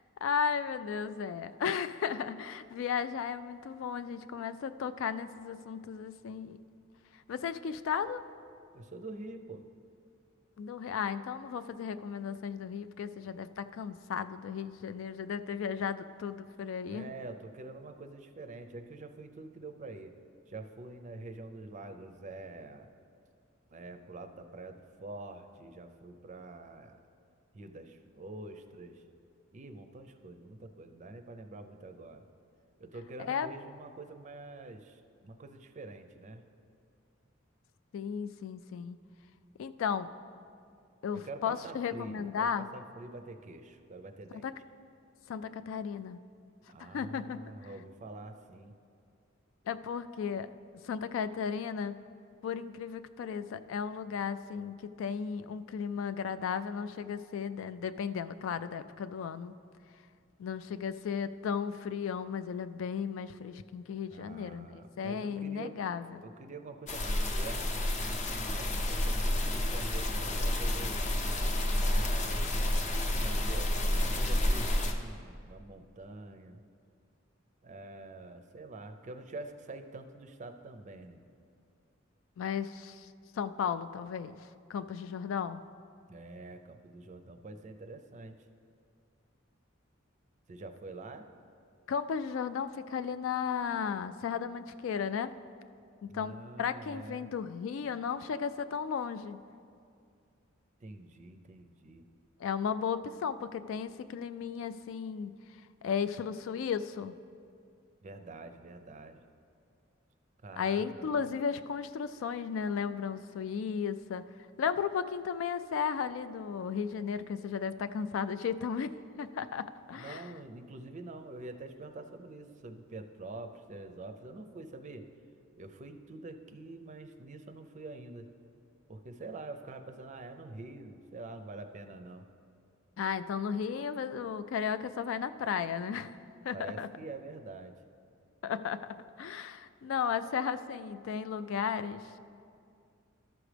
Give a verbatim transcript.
Ai, meu Deus, é. Viajar é muito bom, a gente começa a tocar nesses assuntos assim. Você é de que estado? Eu sou do Rio, pô. Do Rio. Ah, então não vou fazer recomendações do Rio, porque você já deve estar cansado do Rio de Janeiro, já deve ter viajado tudo por aí. É, eu tô querendo uma coisa diferente. É que eu já fui em tudo que deu pra ir. Já fui na região dos lagos, é, é pro lado da Praia do Forte, já fui pra Rio das Ostras. Ih, um montão de coisa, muita coisa. Não dá nem pra lembrar muito agora. Eu tô querendo é... mesmo uma coisa mais... uma coisa diferente, né? Sim, sim, sim. Então... Eu, eu posso te recomendar. Frio, passar frio e bater queixo. Quero bater Santa, Santa Catarina. Ah, eu ouvi falar assim. É porque Santa Catarina, por incrível que pareça, é um lugar assim que tem um clima agradável, não chega a ser, dependendo, claro, da época do ano. Não chega a ser tão frião, mas ele é bem mais fresquinho que Rio de Janeiro, ah, né? Isso é queria, inegável. Eu queria alguma coisa mais. Montanha, é, sei lá, que eu não tivesse que sair tanto do estado também, né? Mas São Paulo, talvez? Campos do Jordão? É, Campos do Jordão pode ser interessante. Você já foi lá? Campos do Jordão fica ali na Serra da Mantiqueira, né? Então, hum, pra quem vem do Rio, não chega a ser tão longe. Entendi, entendi. É uma boa opção, porque tem esse climinha assim, é, estilo suíço. Verdade, verdade. Caramba. Aí, inclusive, as construções, né, lembram Suíça. Lembra um pouquinho também a serra ali do Rio de Janeiro, que você já deve estar cansado de ir também. Não, inclusive não. Eu ia até te perguntar sobre isso, sobre Petrópolis, Teresópolis. Eu não fui, sabia? Eu fui em tudo aqui, mas nisso eu não fui ainda. Porque, sei lá, eu ficava pensando, ah, é no Rio, sei lá, não vale a pena não. Ah, então no Rio o carioca só vai na praia, né? Parece que é verdade. Não, a Serra, assim, tem lugares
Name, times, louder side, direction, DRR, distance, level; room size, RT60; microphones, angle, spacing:
voice 1, 0.2-6.6 7.3-8.2 10.6-17.1 33.2-33.5 37.9-39.0 39.6-40.1 41.0-42.7 44.4-44.5 45.3-46.2 46.8-47.4 49.7-50.5 50.8-52.0 52.4-59.5 60.4-66.2 82.4-83.1 83.4-84.4 84.7-85.6 91.9-95.3 96.0-99.4 102.4-105.3 105.8-107.1 110.6-114.2 114.6-118.9 119.2-120.3 133.0-136.1 136.4-136.9 138.4-142.2, left 7 dB, 70° left, 12 dB, 0.3 m, -35 dB
voice 2, 8.7-9.7 16.9-20.1 20.5-22.9 23.7-27.0 27.5-29.0 29.5-32.3 32.8-36.4 41.1-44.5 46.7-48.7 64.1-65.8 66.2-71.0 71.7-76.6 77.6-81.2 86.1-88.4 90.5-91.3 96.0-97.3 100.8-102.1 108.0-109.2 110.4-111.2 120.0-125.1 125.6-128.3 128.9-132.2 136.5-137.7, right 2 dB, 40° right, 8 dB, 0.5 m, -46 dB
sound 1, 66.9-74.9, left 1 dB, 35° left, 0.6 m, -30 dB
13.5 x 6.1 x 3.3 m, 2.3 s
head